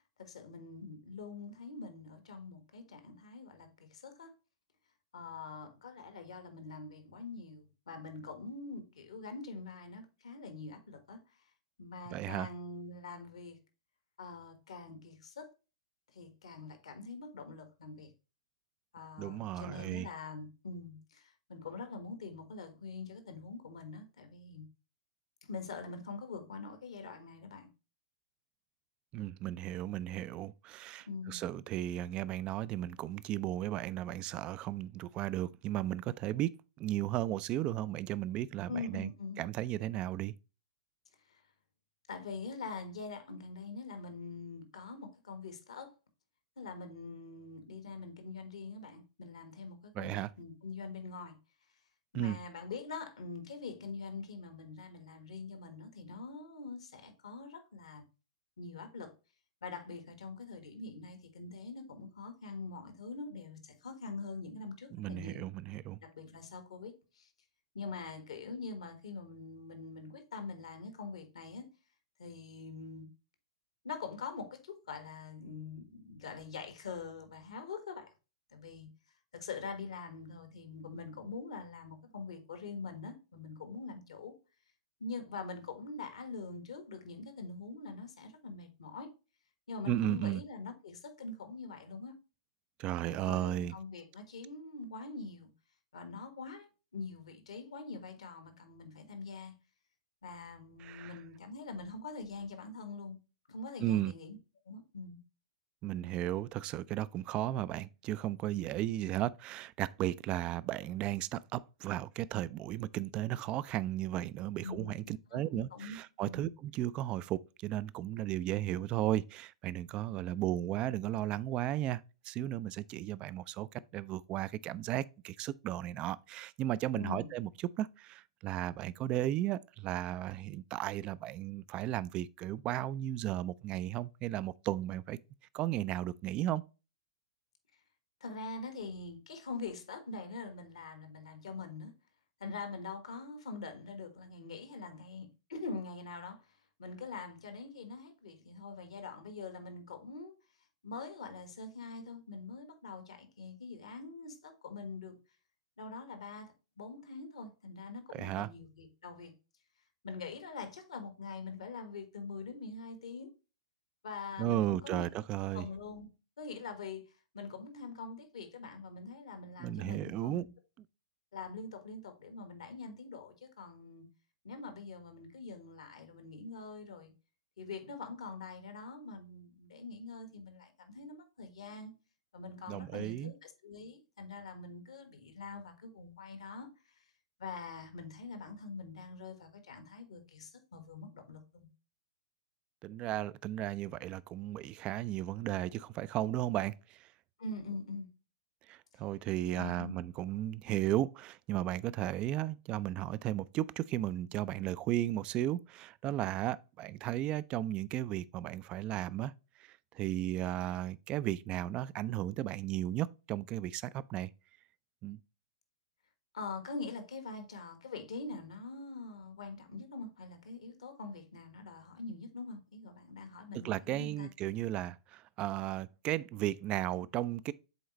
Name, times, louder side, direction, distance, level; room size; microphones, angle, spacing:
voice 1, 0.2-4.3 5.1-11.2 11.8-13.6 14.2-15.5 16.1-18.1 18.9-24.6 25.5-27.7 31.1-31.4 38.7-39.4 41.3-41.4 42.1-45.9 46.6-51.4 52.1-58.0 58.6-59.1 59.6-65.5 66.0-67.3 67.7-71.7 72.2-73.1 73.8-78.1 78.5-78.9 79.3-84.4 85.0-89.1 89.7-92.1 93.1-95.5 95.9-99.5 100.2-103.2 103.5-104.4 104.7-105.2 114.6-116.0 116.2-116.6 126.9-127.3 138.2-141.9 142.4-146.4 146.8-150.3 150.8-155.1 155.8-159.3 160.0-163.3 164.0-165.1 165.5-166.1 166.4-167.0 167.3-170.5 171.3-174.0 174.4-177.1 177.6-181.9 182.3-186.7 187.4-191.7 197.4-198.1 199.6-199.9 216.3-224.3, left 4 dB, 70° left, 1.5 m, -44 dB
voice 2, 12.1-12.5 19.2-20.1 29.1-39.1 39.4-40.3 50.0-50.3 52.1-52.4 64.9-66.0 89.9-90.4 92.8-93.7 100.8-101.1 103.8-104.1 105.8-122.0 122.3-127.5 127.8-135.2 135.5-136.6 158.1-158.5 164.4-165.7 169.6-170.5 182.7-183.3 192.8-196.7 198.7-209.3 210.0-214.3 215.0-215.2 223.6-227.5, right 13 dB, 30° right, 0.3 m, -35 dB
8.0 x 3.9 x 3.1 m
figure-of-eight pair, 110°, 3 cm